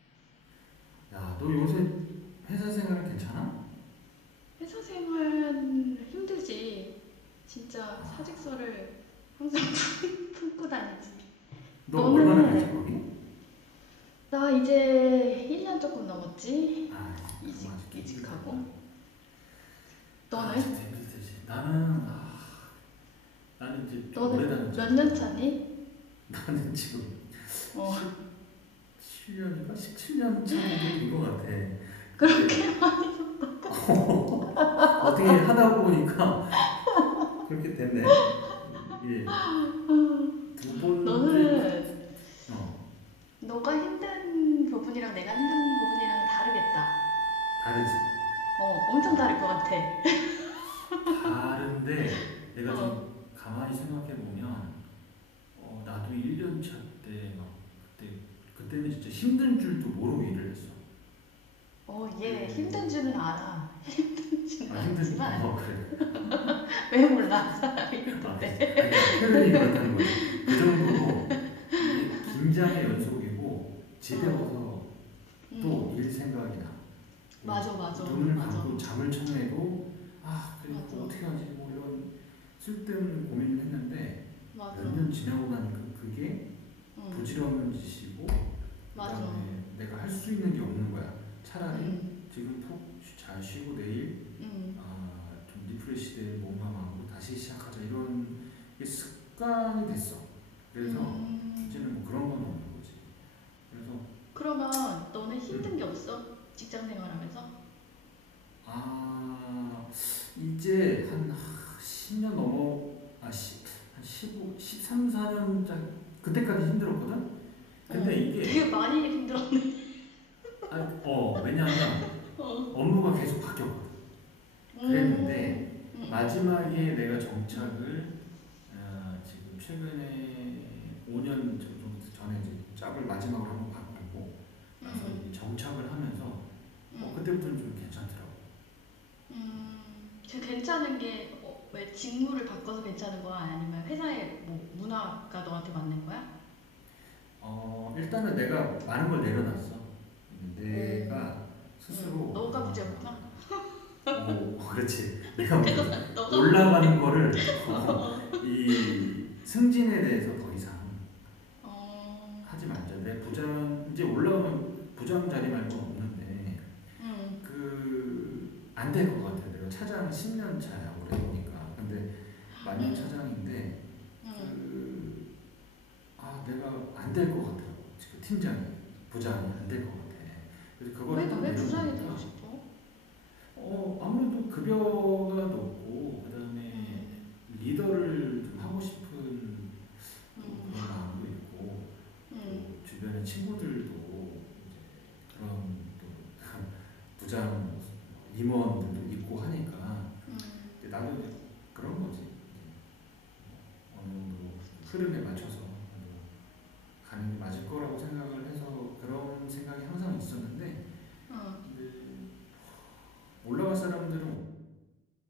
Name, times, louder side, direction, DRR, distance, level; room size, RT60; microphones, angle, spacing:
voice 1, 1.1-1.9 2.4-3.5 8.0-8.4 11.9-13.0 16.9-17.2 17.5-18.6 20.3-22.6 23.6-25.2 26.3-27.1 27.3-28.1 29.0-32.1 32.3-32.5 33.7-34.5 35.0-36.6 37.5-38.1 38.7-39.3 40.6-41.5 42.5-42.7 47.6-48.0 49.1-49.2 51.1-52.2 52.5-53.0 53.4-54.7 55.6-56.8 57.0-57.5 58.0-58.1 58.7-60.5 62.2-62.8 64.7-65.8 66.2-66.5 68.1-68.5 68.8-70.0 70.5-71.2 71.8-73.6 74.0-74.8 75.6-76.7 77.4-77.6 78.0-79.8 80.2-82.0 82.6-84.1 84.7-85.7 86.0-86.4 87.1-88.4 89.1-91.1 91.4-91.9 92.3-92.8 93.2-94.1 94.8-98.3 98.8-99.1 99.4-100.2 100.7-101.2 101.7-102.7 103.7-104.0 104.7-104.8 105.5-105.6 108.7-112.8 113.2-113.8 114.0-115.9 116.2-117.2 117.9-118.6 120.7-122.0 122.7-123.7 124.9-125.6 126.1-128.1 128.7-129.2 129.5-132.6 132.8-134.2 134.8-136.4 137.0-138.3 147.4-149.8 150.3-151.4 151.9-153.1 154.1-155.8 156.3-158.0 158.4-160.9 162.5-164.7 165.0-166.6 167.4-168.5 168.8-172.0 172.7-173.7 174.4-175.2 176.2-177.7 178.2-178.7 179.1-180.4 180.8-182.2 183.6-187.0 187.5-189.6 190.0-190.1 190.4-191.8 192.4-194.4 195.4-196.6 197.2-197.8 198.3-200.0 200.8-201.3 201.8-202.3 202.6-202.7 203.9-204.5 204.9-206.2 207.1-210.8 211.7-212.2 213.4-214.4, left 3 dB, 55° left, 2 dB, 0.8 m, -31 dB
voice 2, 4.6-6.9 7.6-8.9 9.4-11.2 11.9-12.7 14.3-16.8 17.4-18.6 20.3-20.7 24.2-24.5 24.7-25.6 27.7-28.1 30.5-31.0 32.2-33.7 34.6-35.4 36.5-37.3 38.0-39.0 39.3-40.3 40.7-41.9 42.3-42.4 43.4-46.9 48.6-51.3 52.0-52.3 52.7-53.0 61.9-65.4 66.0-69.7 70.0-71.4 71.7-72.8 74.1-74.4 75.5-75.8 77.4-78.8 80.7-81.2 84.5-85.1 87.0-87.3 89.0-89.5 91.7-92.1 94.4-94.7 100.8-101.8 104.4-106.2 106.6-107.5 117.9-119.9 120.4-120.5 120.8-120.9 121.3-122.1 122.4-122.7 124.8-125.6 125.9-126.8 127.5-127.8 134.8-135.2 136.9-137.2 139.3-146.2 150.7-151.3 151.9-153.2 153.5-153.7 154.1-154.4 155.4-156.7 157.3-158.9 161.6-162.6 167.0-167.4 172.5-173.1 174.2-174.5 181.1-182.6 186.7-187.2 187.6-187.8 190.4-191.0 192.3-192.6 200.3-200.9 211.3-211.6, left 4 dB, 25° left, 3 dB, 0.4 m, -30 dB
Wind instrument woodwind instrument, 45.3-50.2, right 2 dB, 70° right, 1.1 m, -29 dB
3.4 x 3.1 x 4.4 m, 1.1 s
cardioid pair, 90°, 30 cm